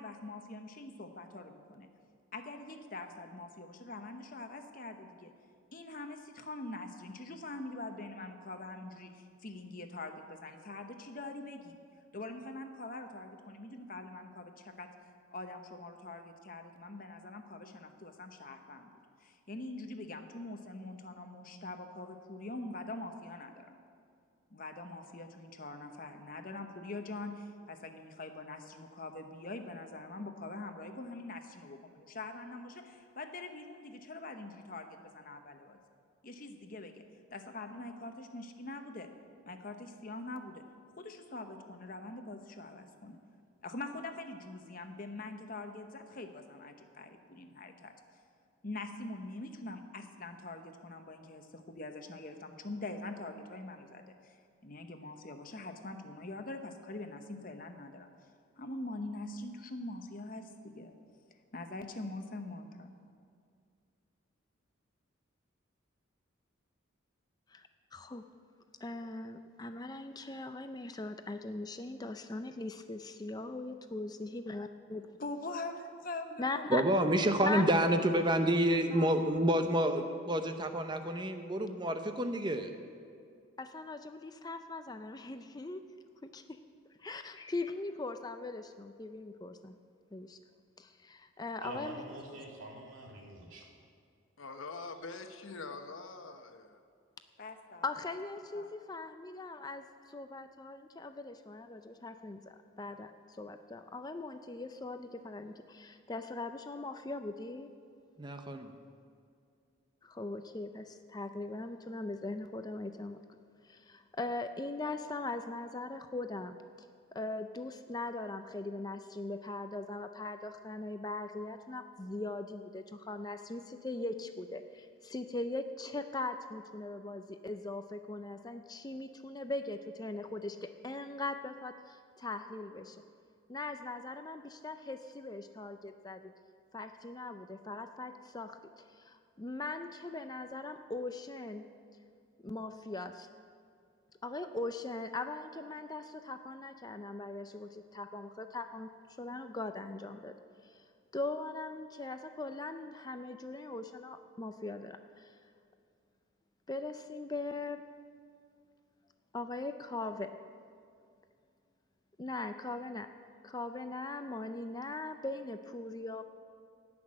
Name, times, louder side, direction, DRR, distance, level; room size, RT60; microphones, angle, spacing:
voice 1, 0.0-1.9 2.3-5.3 5.7-11.8 12.1-14.9 15.3-18.9 19.2-23.8 24.5-35.8 36.2-37.0 37.3-39.1 39.5-40.6 41.0-43.2 43.6-47.9 48.6-58.1 58.6-61.0 61.5-62.9 75.2-76.7 97.4-97.8 98.5-98.7, left 2 dB, 45° left, 6 dB, 1.0 m, -44 dB
voice 2, 67.5-68.2 68.8-75.0 76.4-76.8 77.4-77.8 83.6-85.8 86.2-86.6 87.0-89.8 90.1-90.4 90.8-92.0 97.8-102.4 102.8-107.7 110.0-113.2 113.6-116.5 117.1-133.0 133.5-136.3 136.7-141.6 142.4-143.3 144.2-148.9 149.2-150.3 150.6-150.8 151.1-155.4 156.7-157.8 159.3-160.3 162.2-163.1 163.4-166.2, left 2 dB, 20° left, 8 dB, 0.4 m, -40 dB
voice 3, 76.7-82.7 108.2-108.7, right 1 dB, 20° right, 7 dB, 0.8 m, -29 dB
voice 4, 91.6-93.7, right 1 dB, 80° right, 0 dB, 2.4 m, -45 dB
voice 5, 94.4-96.8, left 3 dB, 80° left, 7 dB, 1.0 m, -44 dB
17.5 x 6.1 x 8.6 m, 2.3 s
head